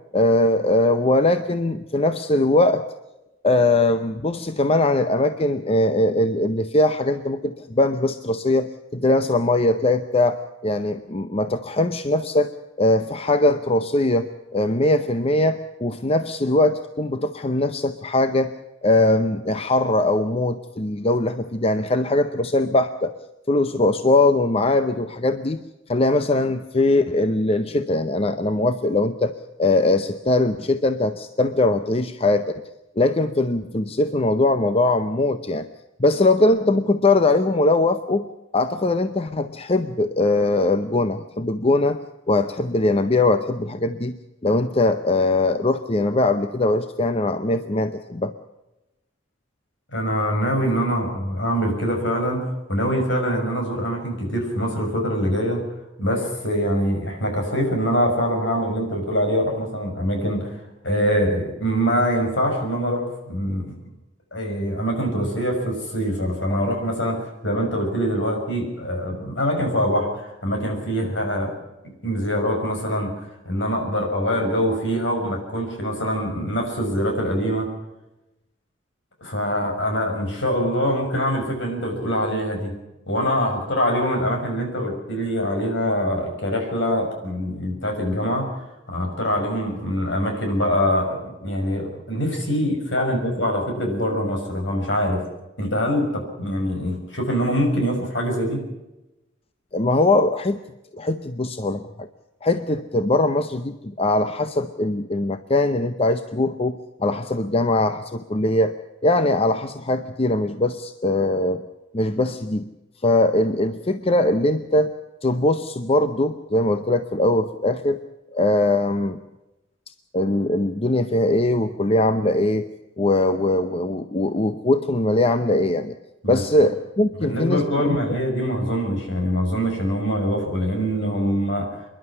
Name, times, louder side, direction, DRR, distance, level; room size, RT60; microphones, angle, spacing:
voice 1, 0.1-2.8 3.4-12.5 12.8-18.5 18.8-23.1 23.5-25.6 25.9-29.3 29.6-32.5 33.0-35.7 36.0-38.3 38.5-42.0 42.3-44.2 44.4-48.3 93.0-93.1 99.7-100.6 100.9-102.1 102.4-108.7 109.0-111.6 111.9-112.7 113.0-114.9 115.2-118.0 118.3-119.2 120.1-122.7 123.0-125.9 126.3-128.0, left 2 dB, 30° left, 9 dB, 0.7 m, -21 dB
voice 2, 49.9-55.6 56.0-60.6 60.8-63.8 64.3-71.5 71.8-73.1 73.4-77.7 79.2-82.7 83.1-88.5 88.9-95.2 95.6-98.6 126.2-126.4 127.2-131.8, equal, 70° left, 2 dB, 6.1 m, -24 dB
26.5 x 11.5 x 9.7 m, 0.97 s
head